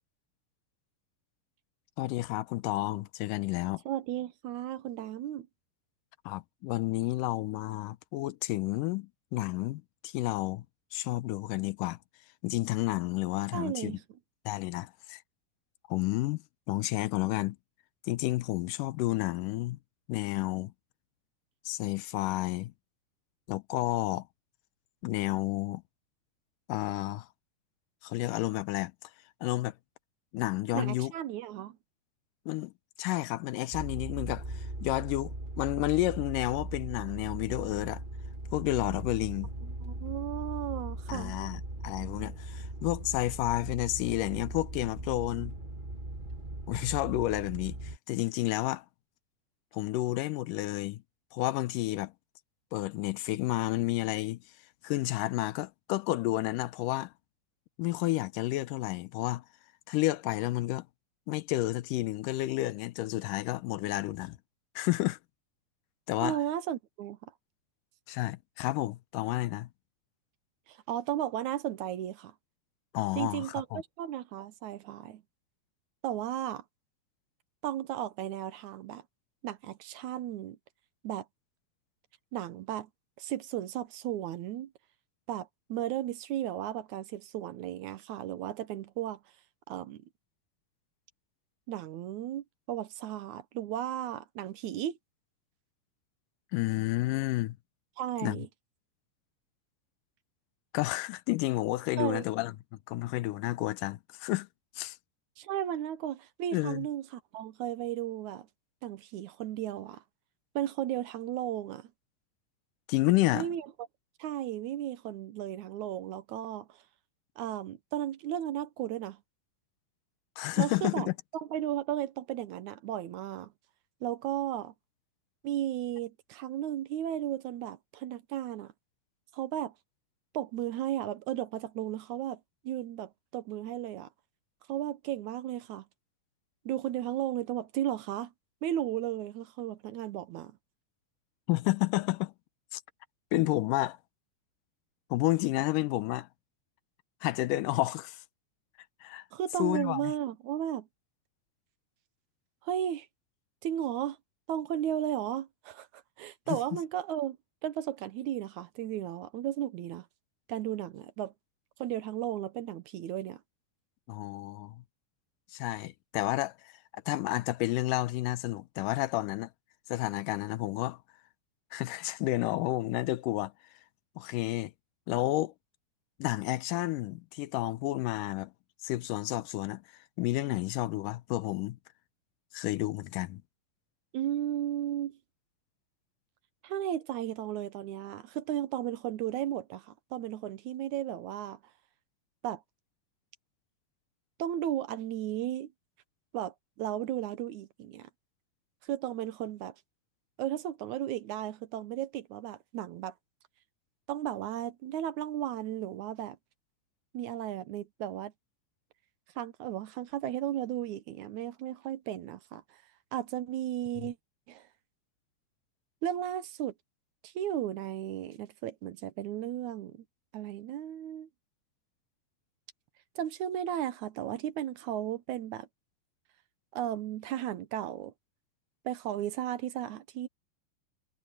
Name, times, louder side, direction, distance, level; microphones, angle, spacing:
voice 1, 2.0-3.8 6.3-10.7 10.9-12.0 12.4-14.0 14.5-15.2 15.9-16.4 16.7-17.6 18.1-19.8 20.1-20.7 21.7-22.7 23.5-24.3 25.0-25.8 26.7-27.3 28.0-28.9 29.4-29.7 30.3-31.1 32.5-32.7 33.0-38.0 38.5-39.5 41.1-45.5 46.7-48.9 49.7-51.0 51.3-52.1 52.7-54.4 54.8-57.1 57.8-59.4 59.9-60.9 61.3-64.4 64.8-65.2 66.1-66.4 68.1-69.7 72.9-73.8 96.5-97.6 98.2-98.5 100.7-102.6 102.9-104.5 104.8-105.0 106.5-106.9 112.9-113.5 120.4-121.1 141.5-142.3 142.7-142.8 143.3-144.0 145.1-146.3 147.2-148.2 149.0-149.2 149.6-150.1 156.5-156.6 164.1-164.8 165.5-166.5 167.1-169.5 169.9-171.0 171.7-173.5 174.2-174.7 175.1-175.5 176.2-178.5 178.8-179.8 180.2-181.8 182.5-183.4 214.0-214.1, left 17 dB, 85° left, 2.4 m, -31 dB
voice 2, 3.9-5.5 13.5-14.0 30.7-31.8 39.6-41.3 66.2-67.3 70.7-72.3 73.2-75.2 76.0-76.6 77.6-79.0 79.4-80.6 81.0-81.3 82.3-82.9 83.2-84.7 85.3-89.2 89.7-90.0 91.7-95.0 98.0-98.5 102.0-102.3 105.4-108.5 108.8-110.0 110.6-111.9 113.3-113.7 114.2-116.7 117.4-119.2 120.6-123.5 124.0-124.7 125.4-128.7 129.3-129.7 130.3-134.1 134.7-135.8 136.7-138.3 138.6-140.6 149.3-150.9 152.6-153.1 153.6-154.2 154.5-157.4 157.6-160.1 160.5-161.3 161.8-163.4 184.1-185.2 186.6-191.6 192.4-192.6 194.4-195.7 196.3-198.1 198.8-199.7 200.4-203.1 204.1-206.4 207.1-208.3 209.4-212.6 213.1-214.2 214.5-214.6 216.0-216.7 217.2-220.0 220.3-221.3 223.2-225.7 226.7-228.1 228.8-230.3, right 12 dB, 75° right, 2.2 m, -35 dB
sound 1, 33.7-48.0, right 1 dB, 25° right, 1.0 m, -39 dB
omnidirectional pair, 3.7 m